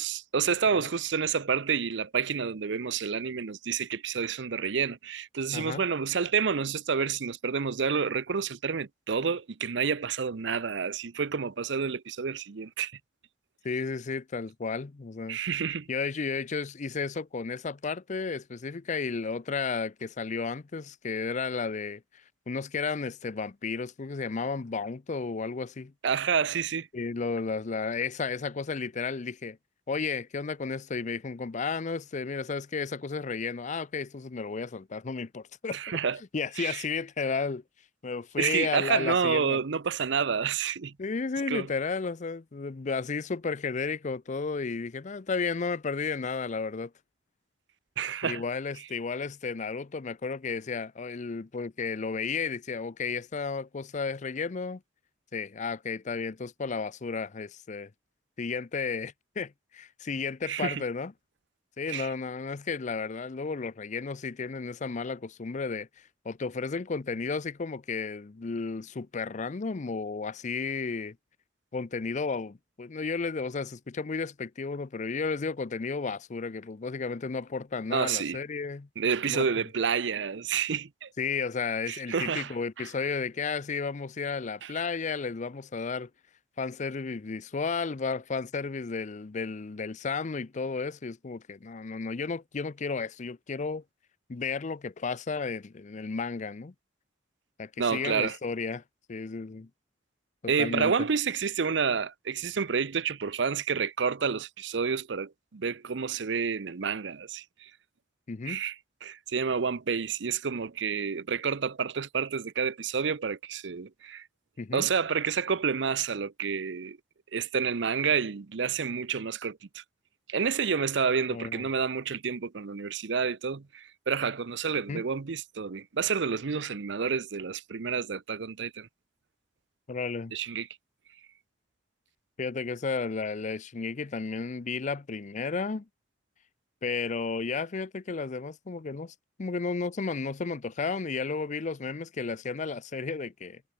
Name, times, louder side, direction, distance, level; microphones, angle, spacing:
voice 1, 0.0-12.9 15.3-15.9 26.0-26.9 35.7-36.2 36.6-36.8 38.4-40.9 41.5-41.7 48.0-48.4 60.5-60.8 61.9-62.1 77.9-78.4 79.0-81.1 81.9-82.9 84.6-84.7 97.8-98.4 100.5-107.7 108.5-108.7 109.0-114.2 114.7-117.0 117.3-119.8 120.3-128.9 130.3-130.7, right 6 dB, 70° right, 0.6 m, -29 dB
voice 2, 5.5-5.8 13.6-15.4 15.9-22.0 22.5-25.9 26.9-29.6 29.9-35.8 36.3-37.6 38.0-39.6 41.0-46.9 48.2-54.8 55.3-57.9 58.4-61.1 61.8-65.9 66.2-71.2 71.7-78.9 79.3-79.5 81.2-86.1 86.6-93.8 94.3-96.7 97.6-98.8 99.1-99.7 100.6-100.9 108.3-108.6 114.6-114.9 121.3-121.6 124.9-125.0 129.9-130.3 132.4-135.9 136.8-143.6, left 4 dB, 40° left, 0.5 m, -33 dB
head